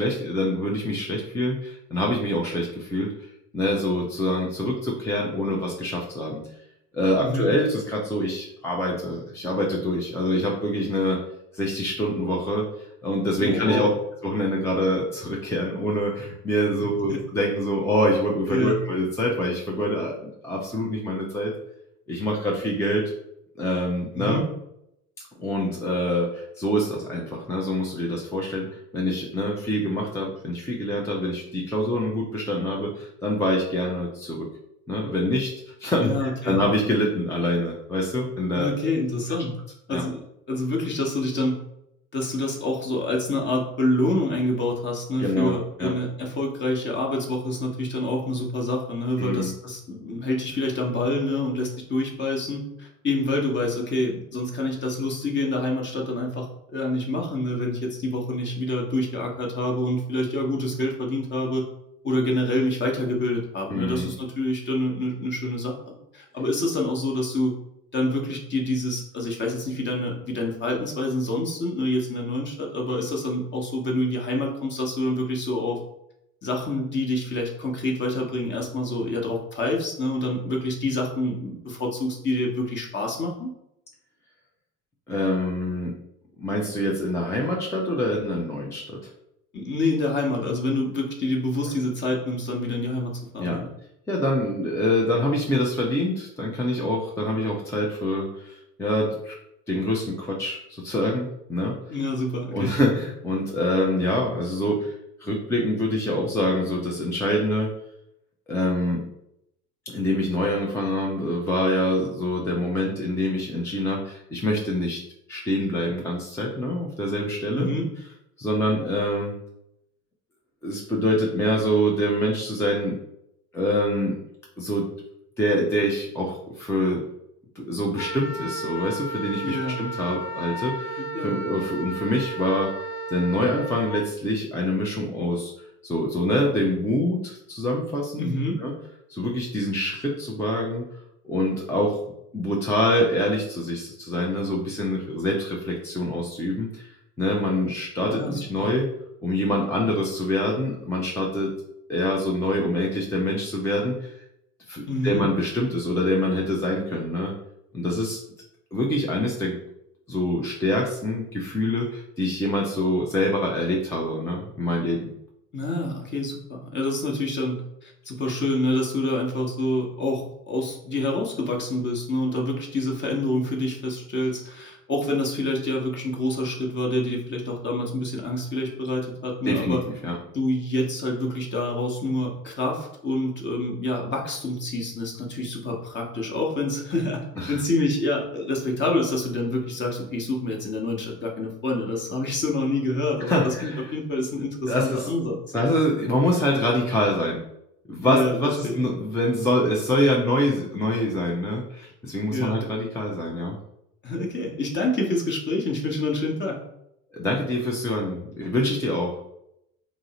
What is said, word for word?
schlecht dann würde ich mich schlecht fühlen. Dann habe ich mich auch schlecht gefühlt, ne, sozusagen zurückzukehren, ohne was geschafft zu haben. Äh, Mhm. aktuell ist es grad so, ich arbeite ich arbeite durch. Also, ich habe wirklich 'ne sechzig-Stunden-Woche und deswegen kann ich auch Oh. jedes Wochenende grade zurückkehren, ohne mir so zu denken so: „Oh, ich ver vergeude Ja. meine Zeit“, weil ich vergeude a absolut nicht meine Zeit. Ich mache grad viel Geld, ähm, ne? Mhm. Und, äh, so ist das einfach, ne? So musst du dir das vorstellen. Wenn ich, ne, viel gemacht habe, wenn ich viel gelernt habe, wenn ich die Klausuren gut bestanden habe, dann war ich gerne zurück, ne? Wenn nicht, dann Ja, dann okay. habe ich gelitten alleine, weißt du, in der Okay, interessant. ja. Also also wirklich, dass du dich dann dass du das auch so als 'ne Art Belohnung eingebaut hast, ne, Genau, für für ja. 'ne erfolgreiche Arbeitswoche ist natürlich dann auch 'ne super Sache, ne? Weil Mhm. das das, hm, hält dich vielleicht am Ball, ne, und lässt dich durchbeißen, eben weil du weißt: „Okay, sonst kann ich das Lustige in der Heimatstadt dann einfach, ja, nicht machen, ne, wenn ich jetzt die Woche nicht wieder durchgeackert habe und vielleicht, ja, gutes Geld verdient habe oder generell mich weitergebildet habe“, ne? Das Mhm. ist natürlich dann 'ne 'ne 'ne schöne Sache. Aber ist es dann auch so, dass du dann wirklich dir dieses also, ich weiß jetzt nicht, wie deine wie deine Verhaltensweisen sonst sind, ne, jetzt in der neuen Stadt, aber ist das dann auch so, wenn du in die Heimat kommst, dass du dann wirklich so auf Sachen, die dich vielleicht konkret weiterbringen, erst mal so, ja, drauf pfeifst, ne, und dann wirklich die Sachen bevorzugst, die dir wirklich Spaß machen? Ähm, meinst du jetzt in der Heimatstadt oder in der neuen Stadt? Ne, in der Heimat. Also, wenn du wirklich dir bewusst diese Zeit nimmst, dann wieder in die Heimat zu fahren, Ja. ja. Ja, dann äh, dann habe ich mir das verdient. Dann kann ich auch dann habe ich auch Zeit für, ja, d den größten Quatsch sozusagen, ne? Ja, super, Und okay. und, ähm, ja, also, so rückblickend würde ich ja auch sagen, so das Entscheidende, ähm, in dem ich neu angefangen habe, war ja so der Moment, in dem ich entschieden habe, ich möchte nicht stehen bleiben ganze Zeit, ne, auf derselben Stelle, Mhm. sondern, ähm es bedeutet mehr so, der Mensch zu sein, ähm, so der der ich auch für b so bestimmt ist, so, weißt du, für den ich mich Ja. bestimmt ha halte. Für Okay. äh, für und für mich war der Neuanfang letztlich eine Mischung aus so so, ne, den Mut zusammenfassen, Mhm. ne? So wirklich diesen Schritt zu wagen und auch brutal ehrlich zu sich zu sein, ne, so 'n bisschen R Selbstreflexion auszuüben, ne? Man startet Ja, nicht super. neu, um jemand anderes zu werden. Man startet eher so neu, um endlich der Mensch zu werden, f der Mhm. man bestimmt ist oder der man hätte sein können, ne? Und das ist d wirklich eines der so stärksten Gefühle, die ich jemals so selber erlebt habe, ne, in meinem Leben. Ah, okay, super. Ja, das ist natürlich dann super schön, ne, dass du da einfach so auch aus dir herausgewachsen bist, ne, und da wirklich diese Veränderung für dich feststellst. Auch wenn das vielleicht ja wirklich 'n großer Schritt war, der dir vielleicht auch damals 'n bisschen Angst vielleicht bereitet hat, ne, aber Definitiv, ja. du jetzt halt wirklich daraus nur Kraft und, ähm, ja, Wachstum ziehst, und das ist natürlich super praktisch, auch wenn's wenn's ziemlich, ja, respektabel ist, dass du dann wirklich sagst: „Okay, ich suche mir jetzt in der neuen Stadt gar keine Freunde.“ Das habe ich so noch nie gehört, aber das finde ich auf jeden Fall ist 'n Das interessanter ist Ansatz. das ist man muss halt radikal sein. Was Ja, was ist verstehe. 'n wenn soll es soll ja neu s neu sein, ne? Deswegen muss man Ja. halt radikal sein, ja. Okay. Ich danke dir fürs Gespräch und ich wünsche dir noch 'n schönen Tag. Danke dir fürs Zuhören. Wünsche ich dir auch.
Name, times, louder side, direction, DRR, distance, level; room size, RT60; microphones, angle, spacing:
voice 1, 0.0-6.4 6.9-11.2 11.5-13.9 14.2-21.5 22.1-23.0 23.6-24.4 25.4-34.5 34.9-38.7 39.9-40.0 45.2-45.9 49.2-49.5 63.7-64.1 85.1-85.9 86.4-89.1 93.4-93.6 94.1-99.3 99.7-101.9 102.5-104.9 105.2-107.7 108.5-109.0 109.9-115.0 115.3-117.7 118.4-119.4 120.6-123.0 123.5-124.2 124.6-124.9 125.4-127.0 127.6-132.7 133.1-135.5 135.8-138.3 138.6-138.7 139.1-140.8 141.2-142.0 142.3-148.9 149.2-151.5 151.9-154.2 154.7-157.3 157.7-158.2 158.7-159.6 160.1-165.1 179.4-179.8 180.0-180.2 187.4-187.6 193.3-193.9 194.7-195.1 195.5-197.4 197.9-203.6 207.1-209.2, left 1 dB, 5° left, -2 dB, 0.4 m, -25 dB
voice 2, 7.2-7.5 13.4-13.9 17.1-17.2 18.5-18.8 24.1-24.4 36.0-36.6 38.6-39.5 39.9-40.2 40.5-41.6 42.1-61.6 62.0-67.5 67.9-75.8 76.4-83.5 89.5-93.7 101.9-102.7 117.5-117.9 129.4-129.8 131.0-131.4 138.2-138.6 148.1-148.7 154.9-155.3 165.5-179.8 180.3-195.4 198.0-198.3 198.6-198.9 202.3-202.6 204.0-206.6, left 1 dB, 25° left, 1 dB, 0.9 m, -27 dB
Wind instrument woodwind instrument, 127.9-134.0, right 1 dB, 70° left, 0.9 m, -33 dB
3.6 x 2.0 x 4.1 m, 0.79 s
figure-of-eight pair, 70°, 45 cm